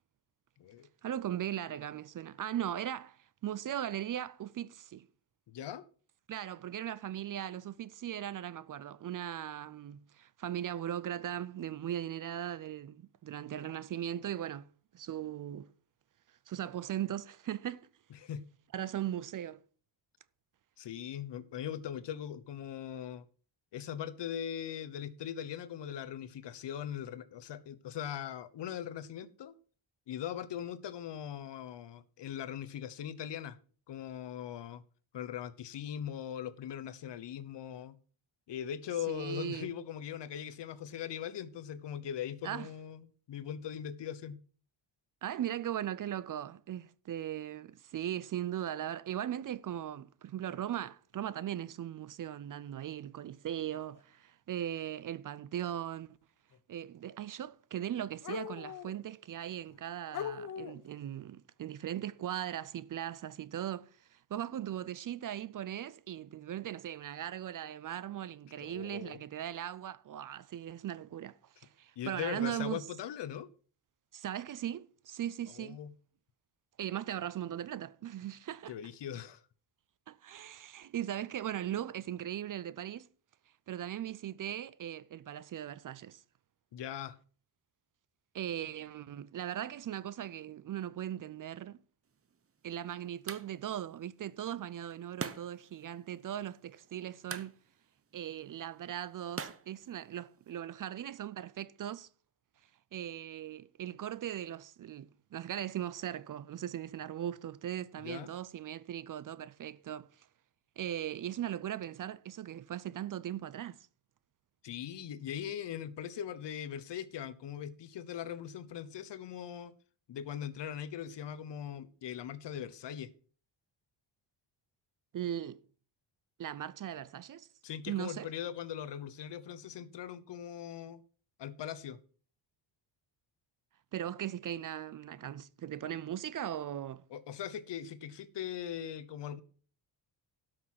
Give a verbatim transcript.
Algo con B larga me suena. Ah, no, era Museo Galería Uffizi. ¿Ya? Claro, porque era una familia, los Uffizi eran, ahora me acuerdo, una mm, familia burócrata de, muy adinerada de- durante el Renacimiento y bueno, su- sus aposentos ahora son museo. Sí, me- a mí me gusta mucho algo como esa parte de, de la historia italiana, como de la reunificación, el rena- o sea, eh, o sea, uno del Renacimiento y dos, aparte, me gusta como en la reunificación italiana, como con el romanticismo, los primeros nacionalismos. Eh, de hecho, donde Sí. vivo, como que hay una calle que se llama José Garibaldi, entonces, como que de ahí fue Ah, como mi punto de investigación. ay, mira qué bueno, qué loco. Este, sí, sin duda, la verdad. Igualmente es como, por ejemplo, Roma, Roma también es un museo andando ahí, el Coliseo, eh, el Panteón. Eh, de- ay, yo quedé enloquecida con las fuentes que hay en cada, en, en- en diferentes cuadras y plazas y todo. Vos vas con tu botellita ahí, ponés y te vuelve, no sé, una gárgola de mármol increíble, es la que Oh. te da el agua. ¡Wow! Sí, es una locura. ¿Y Pero de bueno, verdad hablando de esa agua es mus... potable o no? ¿Sabes que sí? Sí, sí, sí. Oh, Y además te ahorras un montón de plata. qué brígido. Y sabes que, bueno, el Louvre es increíble, el de París, pero también visité eh, el Palacio de Versalles. Ya. Eh, la verdad que es una cosa que uno no puede entender en la magnitud de todo, ¿viste? Todo es bañado en oro, todo es gigante, todos los textiles son eh, labrados, es una- los, lo- los jardines son perfectos. Eh, el corte de los, las acá le decimos cerco, no sé si dicen arbusto, ustedes también, ¿Ya? todo simétrico, todo perfecto. Eh, y es una locura pensar eso que fue hace tanto tiempo atrás. Sí, y y ahí en el Palacio de Versalles quedaban como vestigios de la Revolución Francesa, como de cuando entraron ahí, creo que se llama como eh, la Marcha de Versalles. L- ¿La marcha de Versalles? Sí, que es No como el sé. periodo cuando los revolucionarios franceses entraron como al palacio. ¿Pero vos qué decís que hay una, una canción que te ponen música o...? O, o sea, si es que, si es que existe como, al-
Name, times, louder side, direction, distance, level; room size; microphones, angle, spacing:
voice 1, 1.0-5.1 6.3-14.7 14.9-15.7 16.5-17.9 18.7-19.6 39.1-39.7 42.4-42.7 45.2-56.2 56.7-72.8 74.1-75.8 76.8-78.7 80.1-83.1 83.7-86.2 88.3-91.8 92.6-97.6 98.1-102.1 102.9-110.3 110.8-113.8 125.1-125.6 126.4-127.5 127.9-128.3 133.9-137.0, right 11 dB, 45° right, 0.4 m, -39 dB
voice 2, 5.5-5.8 18.2-18.4 20.8-23.3 23.7-29.5 30.1-33.6 33.9-34.8 35.1-37.9 38.5-44.4 68.6-69.2 72.0-73.5 75.6-75.9 78.7-79.4 86.7-87.2 108.0-108.3 114.6-119.7 120.1-123.1 127.6-131.0 131.4-132.0 137.1-139.4, left 9 dB, 65° left, 1.0 m, -40 dB
sound 1, 51.1-51.2 52.7-52.8 53.8-54.0 56.5-56.6 58.2-59.0 59.7-59.8 60.1-60.9, left 8 dB, 40° left, 0.8 m, -41 dB
sound 2, 92.0-100.6, right 6 dB, 30° right, 0.9 m, -48 dB
12.0 x 6.3 x 5.8 m
cardioid pair, 120°, 46 cm